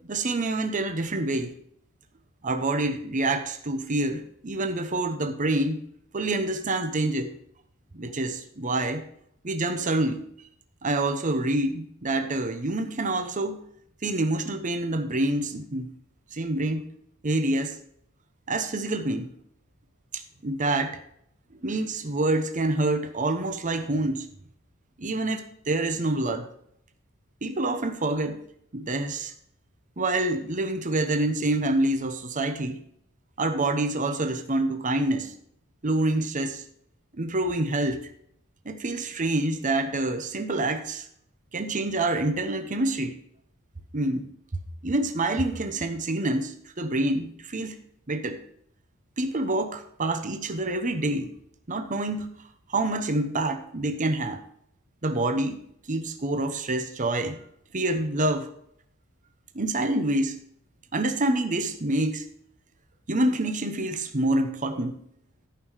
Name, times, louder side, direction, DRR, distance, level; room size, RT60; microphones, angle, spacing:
voice 1, 0.1-1.5 2.4-5.9 6.1-7.3 7.9-9.0 9.4-10.2 10.8-13.6 14.0-15.9 16.3-16.9 17.2-17.8 18.5-19.3 20.1-21.0 21.6-24.3 25.0-26.5 27.4-28.4 28.7-29.3 30.0-32.8 33.4-35.3 35.8-36.6 37.1-38.1 38.6-41.1 41.5-43.2 43.9-44.3 44.8-47.8 48.1-48.4 49.2-51.3 51.7-52.4 52.7-54.4 55.0-55.6 55.9-57.4 57.7-58.5 59.5-60.4 60.9-62.2 63.1-65.0, right 2 dB, 40° right, 7 dB, 0.9 m, -27 dB
13.0 x 5.6 x 4.9 m, 0.70 s
head